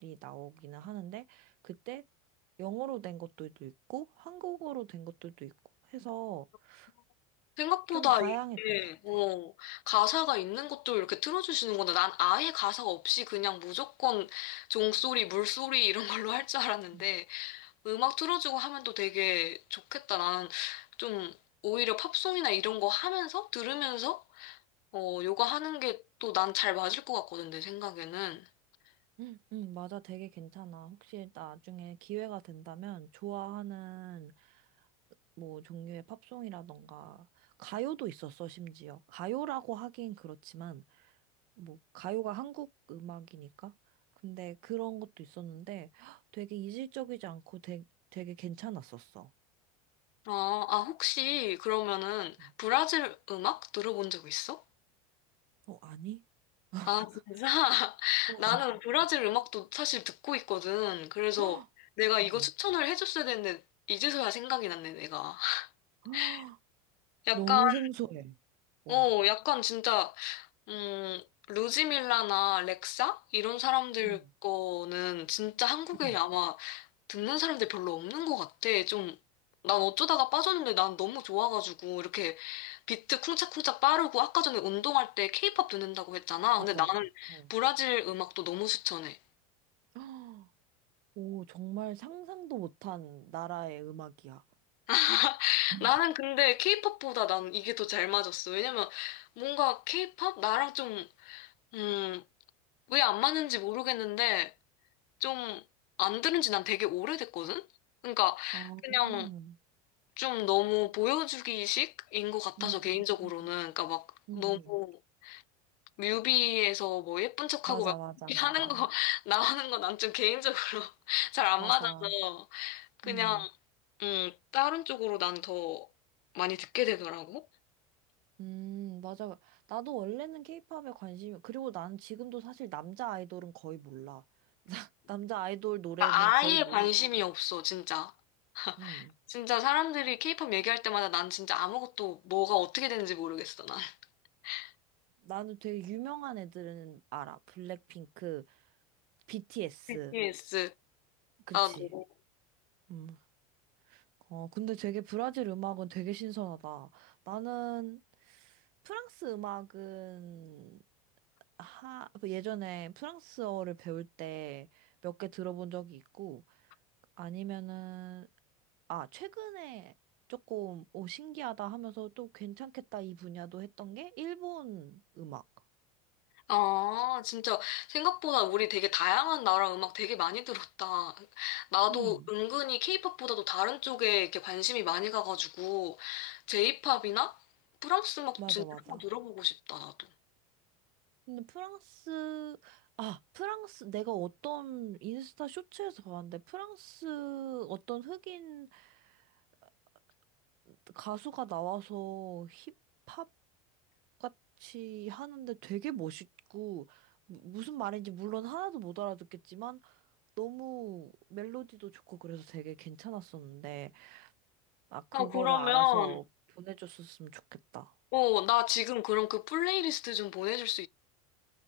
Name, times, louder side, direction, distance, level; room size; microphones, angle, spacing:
voice 1, 0.0-2.0 2.6-5.5 5.9-6.9 7.9-8.8 16.9-17.1 29.2-34.6 35.4-41.1 41.6-43.7 44.2-47.8 48.1-49.3 52.4-52.5 55.7-56.2 56.7-57.1 58.3-58.6 61.4-61.7 62.2-62.5 66.0-66.6 67.3-68.4 68.9-69.1 74.0-74.2 76.0-76.2 86.6-86.9 87.3-87.5 89.9-90.5 91.2-94.4 95.7-95.9 108.5-109.6 112.6-113.3 114.3-114.7 117.7-118.9 121.6-122.1 123.0-123.4 128.4-134.2 134.7-136.9 138.8-139.1 145.2-148.6 149.3-150.2 151.5-151.9 152.9-153.2 153.9-154.0 154.3-160.8 161.6-166.4 167.2-168.3 168.9-169.9 170.3-175.4 181.9-182.3 188.4-189.0 191.3-199.2 200.7-202.7 203.1-203.3 204.2-204.3 204.6-210.0 210.4-214.3 214.9-216.2 216.6-217.9, right 15 dB, 55° right, 0.5 m, -41 dB
voice 2, 7.6-21.4 21.6-24.6 24.9-28.4 50.3-54.6 56.9-61.6 62.0-63.6 63.9-65.7 66.1-66.4 67.2-67.8 68.9-79.2 79.6-89.2 94.9-102.2 102.9-104.5 105.2-105.6 106.0-107.7 108.0-109.3 110.2-114.1 114.4-115.4 116.0-117.9 118.3-123.5 124.0-125.9 126.3-127.5 136.0-138.1 138.6-143.9 144.4-144.7 149.9-150.7 151.5-152.0 176.5-187.4 187.8-188.6 188.9-189.9 215.1-216.2 218.1-220.9, left 19 dB, 55° left, 0.4 m, -31 dB
6.0 x 2.1 x 4.1 m
supercardioid pair, 105°, 18 cm